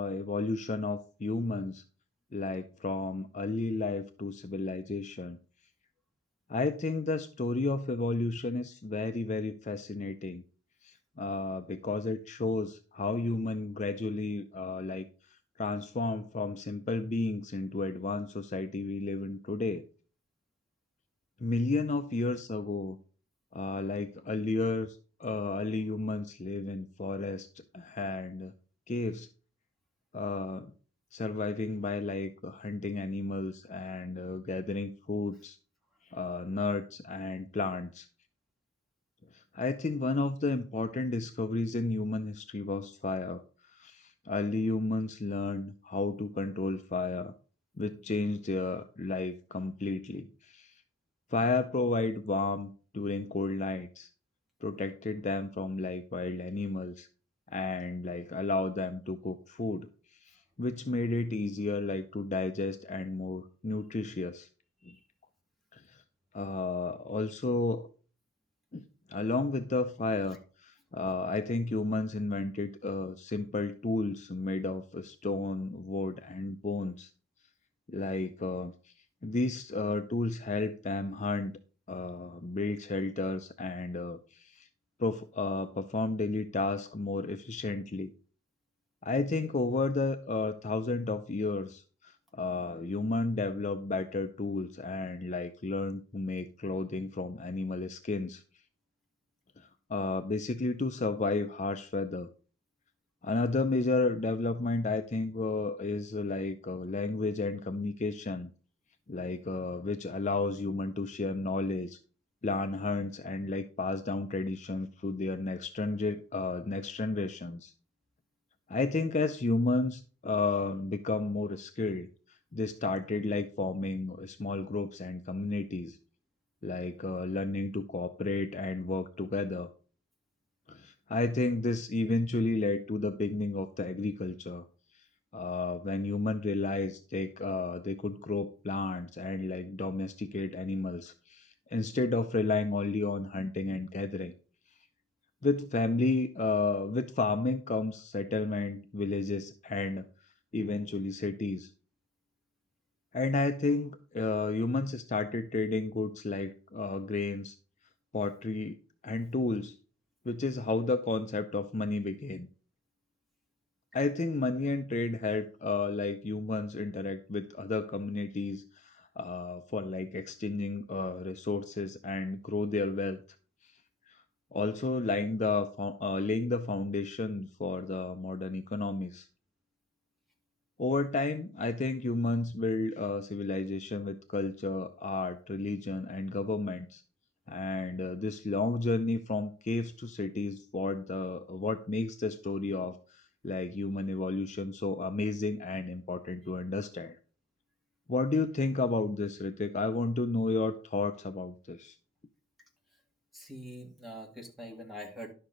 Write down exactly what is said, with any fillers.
uh, evolution of humans, like from early life to civilization. I think the story of evolution is very, very fascinating uh, because it shows how human gradually uh, like transform from simple beings into advanced society we live in today. Million of years ago, uh, like earlier, uh, early humans live in forests and caves, uh, surviving by like hunting animals and uh, gathering fruits, uh, nuts, and plants. I think one of the important discoveries in human history was fire. Early humans learned how to control fire, which changed their life completely. Fire provided warmth during cold nights, protected them from like wild animals, and like allowed them to cook food, which made it easier like to digest and more nutritious. Uh, also, along with the fire, uh, I think humans invented uh, simple tools made of stone, wood, and bones. Like uh, these uh, tools help them hunt, uh, build shelters, and uh, prof- uh, perform daily tasks more efficiently. I think over the uh, thousand of years, uh, human developed better tools and like learned to make clothing from animal skins, uh, basically to survive harsh weather. Another major development I think uh, is uh, like uh, language and communication, like uh, which allows human to share knowledge, plan hunts, and like pass down traditions to their next gener- uh, next generations. I think as humans uh, become more skilled, they started like forming small groups and communities, like uh, learning to cooperate and work together. I think this eventually led to the beginning of the agriculture, uh, when humans realized they c- uh, they could grow plants and like domesticate animals instead of relying only on hunting and gathering. With family, uh, with farming comes settlement, villages, and eventually cities. And I think uh, humans started trading goods like uh, grains, pottery, and tools, which is how the concept of money began. I think money and trade help uh, like humans interact with other communities uh, for like exchanging uh, resources and grow their wealth. Also, laying the fo- uh, laying the foundation for the modern economies. Over time, I think humans build a civilization with culture, art, religion, and governments. And uh, this long journey from caves to cities, what the what makes the story of like human evolution so amazing and important to understand. What do you think about this, Ritik? I want to know your thoughts about this. See, uh, Krishna, even I heard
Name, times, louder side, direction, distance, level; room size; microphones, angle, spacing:
voice 1, 0.0-1.8 2.3-5.4 6.5-10.4 10.8-19.8 21.4-23.0 23.5-27.5 27.7-28.5 28.9-29.3 30.1-30.7 31.1-35.6 36.1-38.1 39.3-43.4 43.7-47.3 47.8-50.7 51.3-54.1 54.6-57.1 57.5-64.5 64.8-64.9 65.7-66.0 66.3-67.9 68.7-68.8 69.1-77.1 77.9-78.9 79.2-81.6 81.9-84.7 85.0-88.1 89.0-98.4 99.6-102.3 103.2-108.5 109.1-112.0 112.4-117.7 118.7-126.0 126.6-129.7 130.7-134.6 134.9-135.0 135.3-144.3 145.4-150.1 150.5-151.7 153.1-157.6 158.1-158.8 159.0-159.8 160.3-162.5 163.9-173.2 173.6-173.8 174.1-174.2 174.5-179.3 180.8-187.0 187.5-197.2 198.1-202.0, left 3 dB, 35° left, 0.4 m, -32 dB
voice 2, 203.3-205.3, equal, ahead, 1.9 m, -44 dB
11.0 x 6.7 x 3.8 m
head